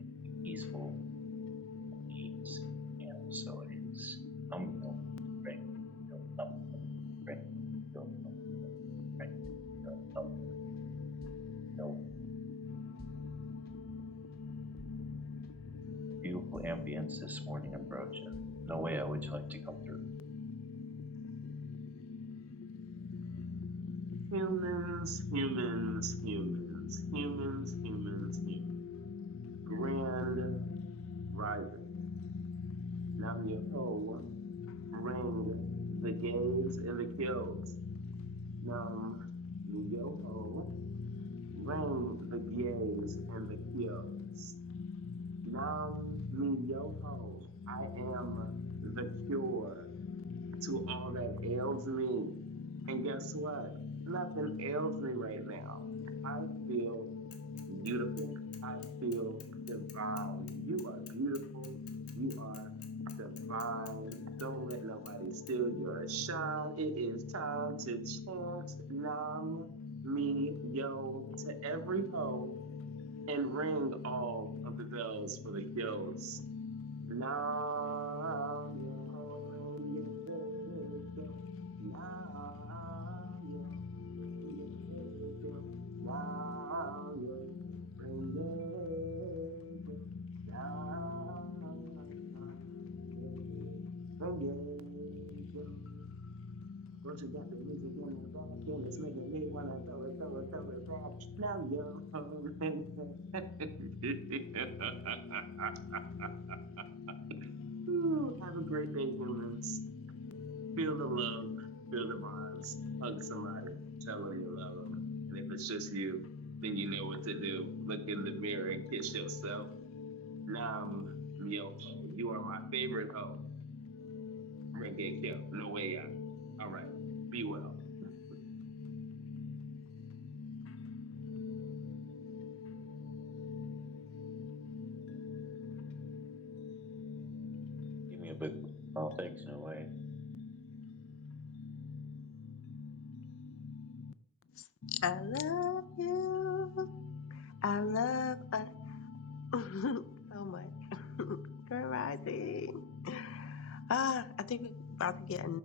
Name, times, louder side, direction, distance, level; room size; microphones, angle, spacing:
voice 1, 0.4-1.0 2.1-2.6 3.0-4.2 4.5-5.0 5.4-5.6 6.1-6.5 7.3-7.4 7.9-8.1 9.8-10.3 11.8-11.9 16.2-18.3 18.7-20.0 138.1-138.5 139.0-139.9, right 1 dB, 10° right, 0.5 m, -42 dB
sound 1, 9.4-12.5 13.0-17.4 17.7-20.1, equal, 45° left, 1.3 m, -56 dB
voice 2, 24.3-28.7 29.7-30.6 31.3-31.8 33.2-34.3 34.9-35.6 35.9-37.6 38.6-39.3 39.6-40.7 41.5-44.6 45.4-48.5 48.8-49.9 50.6-52.4 52.9-53.7 54.1-55.8 56.2-57.1 57.7-61.8 62.1-62.7 63.2-69.7 70.0-72.5 73.3-76.4 77.1-81.4 81.8-85.7 86.0-90.1 90.5-92.7 93.0-93.8 94.2-96.2 97.0-101.1 101.4-103.4 103.8-106.6 107.4-107.5 107.9-109.8 110.8-112.7 113.0-115.0 115.3-116.2 116.6-119.7 120.5-121.1 121.4-123.4 124.7-126.1 126.6-126.9 127.3-127.7 128.0-128.1, right 3 dB, 80° right, 0.8 m, -39 dB
Bicycle / Mechanisms, 57.3-58.3 58.5-64.8 65.1-65.2 65.5-65.6, left 10 dB, 80° left, 1.1 m, -53 dB
voice 3, 145.3-145.7 146.0-146.5 147.6-148.3 149.8-150.0 153.9-154.2 155.0-155.1, left 6 dB, 65° left, 0.4 m, -31 dB
11.5 x 3.8 x 4.6 m
head